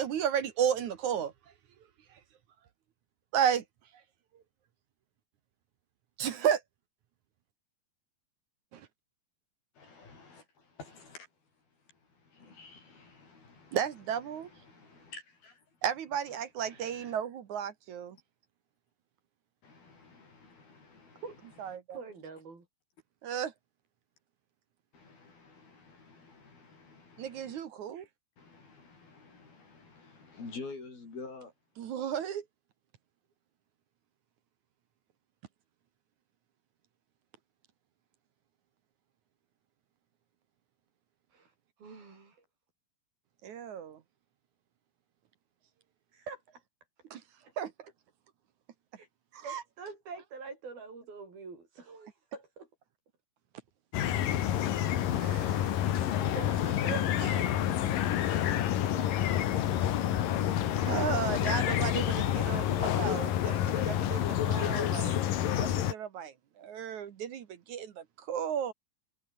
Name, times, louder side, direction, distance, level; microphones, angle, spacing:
voice 1, 0.0-1.3 2.1-2.2 3.3-3.6 6.2-6.6 8.7-8.9 13.7-14.5 15.8-18.2 21.6-22.0 23.2-23.5 27.2-28.1 31.8-32.4 43.4-44.0 47.1-47.2 47.6-47.9 49.3-49.6 55.1-55.9 56.3-57.4 60.8-65.2 65.5-68.7, right 8 dB, 60° right, 2.6 m, -34 dB
voice 2, 9.7-13.8 14.3-15.9 16.3-17.2 19.6-21.8 24.9-27.6 28.4-31.5, left 4 dB, 90° left, 10.0 m, -50 dB
voice 3, 21.9-22.7 41.3-42.5 46.1-46.4 47.4-47.5 49.0-49.1 49.4-52.7 57.9-58.3 58.8-59.2, right 4 dB, 80° right, 8.6 m, -46 dB
sound 1, 53.9-65.9, left 11 dB, 70° left, 3.2 m, -28 dB
omnidirectional pair, 4.2 m